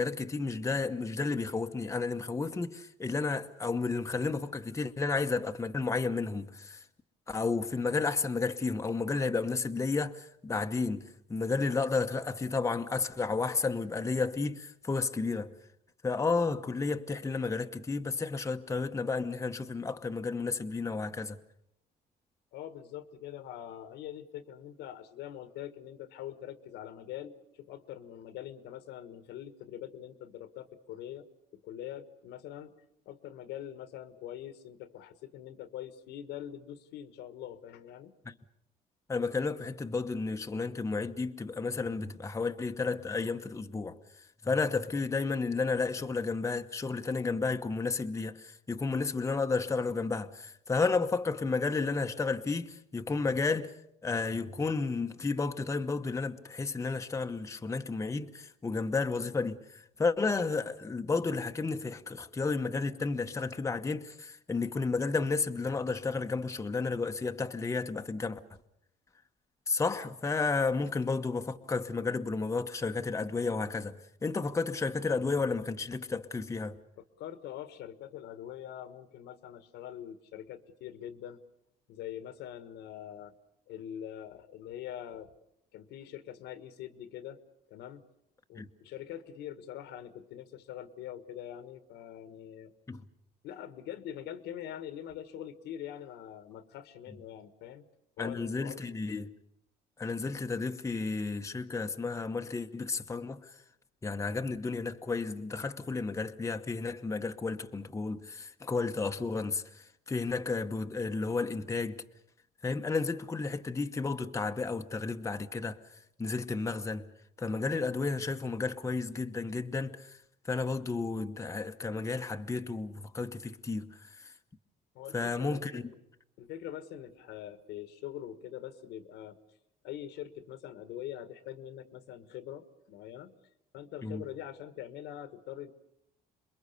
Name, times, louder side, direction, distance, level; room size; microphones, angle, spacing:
voice 1, 0.0-6.8 7.3-15.5 16.0-21.4 38.2-38.3 39.1-53.7 54.0-68.4 69.7-76.8 88.5-88.7 92.9-93.0 98.2-99.3 100.0-103.6 104.0-112.0 112.6-117.1 117.4-124.3 125.1-125.9 134.0-134.2, left 4 dB, 15° left, 1.0 m, -32 dB
voice 2, 22.5-31.2 31.5-32.7 33.0-38.1 77.0-81.4 81.9-83.3 83.7-85.3 85.7-87.4 87.7-88.0 88.5-92.7 93.4-97.8 98.2-98.8 124.9-126.0 126.4-129.4 129.8-133.3 133.7-135.7, left 11 dB, 85° left, 1.6 m, -44 dB
27.5 x 22.0 x 6.8 m
cardioid pair, 110°, 17 cm